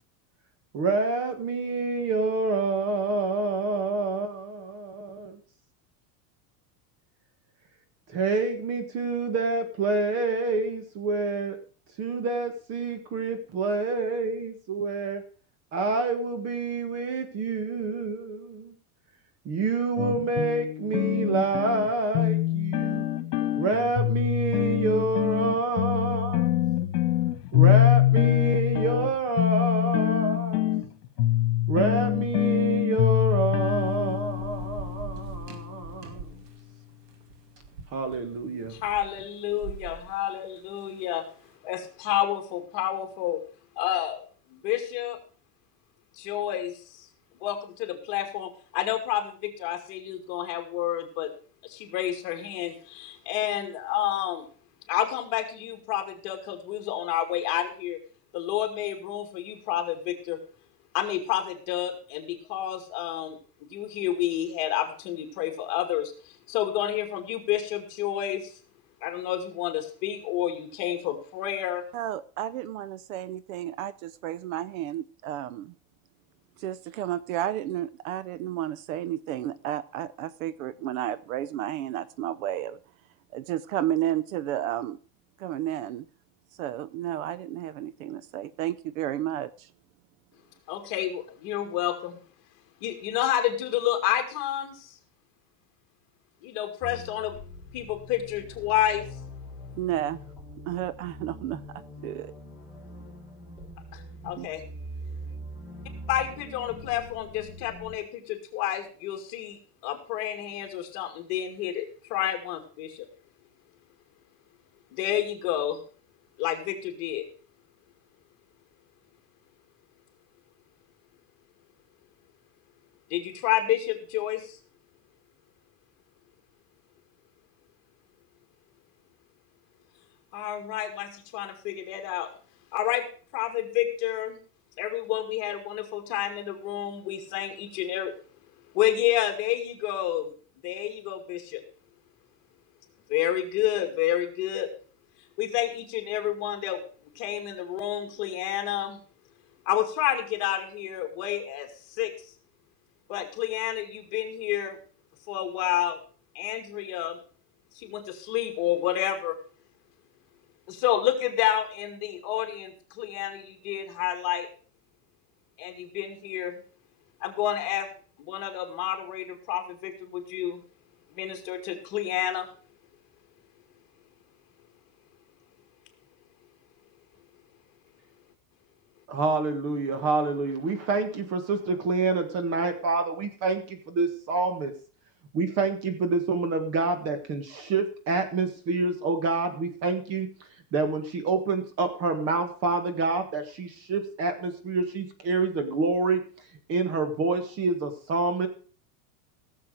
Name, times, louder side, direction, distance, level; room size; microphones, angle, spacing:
voice 1, 0.7-5.4 8.1-11.6 12.0-15.2 15.7-18.7 19.4-23.1 23.5-26.5 27.5-30.7 31.7-36.4 37.9-38.7 179.1-184.7 185.3-190.3 190.7-196.2 196.7-198.5, right 3 dB, 30° right, 1.7 m, -27 dB
sound 1, 20.0-36.2, left 15 dB, 70° left, 1.7 m, -25 dB
Thunder / Rain, 33.6-41.3, right 7 dB, 80° right, 2.5 m, -43 dB
voice 2, 38.7-41.3 41.6-43.4 43.8-44.2 44.5-45.2 46.2-47.1 47.4-51.3 51.6-54.5 54.9-58.0 58.3-60.4 60.9-68.5 69.0-71.8 90.7-92.2 92.8-94.9 96.4-97.4 97.7-99.1 103.9-104.6 106.1-113.1 114.9-115.8 116.4-117.3 123.1-124.6 130.3-132.3 132.7-133.1 133.3-134.4 134.8-138.1 138.7-140.3 140.6-141.6 143.1-144.7 145.4-146.8 147.1-149.0 149.7-152.1 153.1-154.8 155.3-156.0 156.3-157.2 157.8-159.4 160.7-164.5 165.6-166.6 167.2-167.9 168.2-170.6 171.1-172.5, left 12 dB, 40° left, 2.4 m, -29 dB
voice 3, 71.9-75.7 76.6-82.8 83.3-85.0 85.4-86.0 86.6-89.7 99.7-100.2 100.7-102.3 104.2-104.5, right 12 dB, 60° right, 0.6 m, -32 dB
sound 2, 96.8-108.0, equal, 5° right, 2.9 m, -43 dB
17.0 x 7.4 x 4.8 m
supercardioid pair, 180°, 46 cm